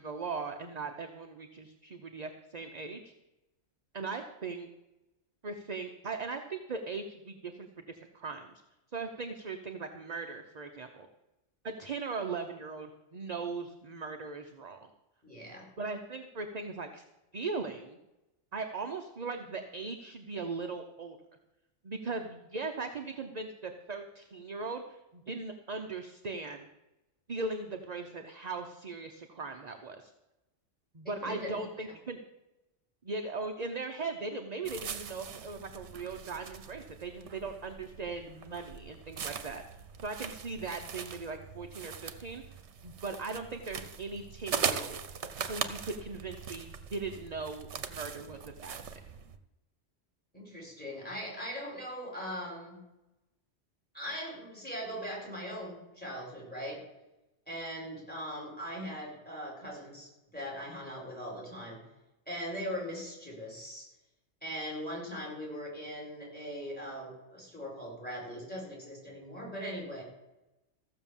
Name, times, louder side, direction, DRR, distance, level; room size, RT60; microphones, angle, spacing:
voice 1, 0.0-3.1 3.9-4.7 5.4-8.6 8.9-11.1 11.6-14.8 15.8-17.0 17.3-18.0 18.5-21.2 21.8-26.7 27.3-30.1 30.9-32.2 33.0-39.6 40.0-42.4 42.8-45.0 45.5-49.0, right 4 dB, 40° right, 5 dB, 0.8 m, -39 dB
voice 2, 15.2-15.7 31.0-31.6 50.3-52.8 53.9-56.8 57.5-61.8 62.3-63.9 64.4-70.0, equal, 5° left, -2 dB, 4.8 m, -40 dB
sound 1, 34.6-49.4, right 7 dB, 65° right, 1.1 m, -40 dB
15.0 x 6.8 x 7.2 m, 0.97 s
omnidirectional pair, 1.3 m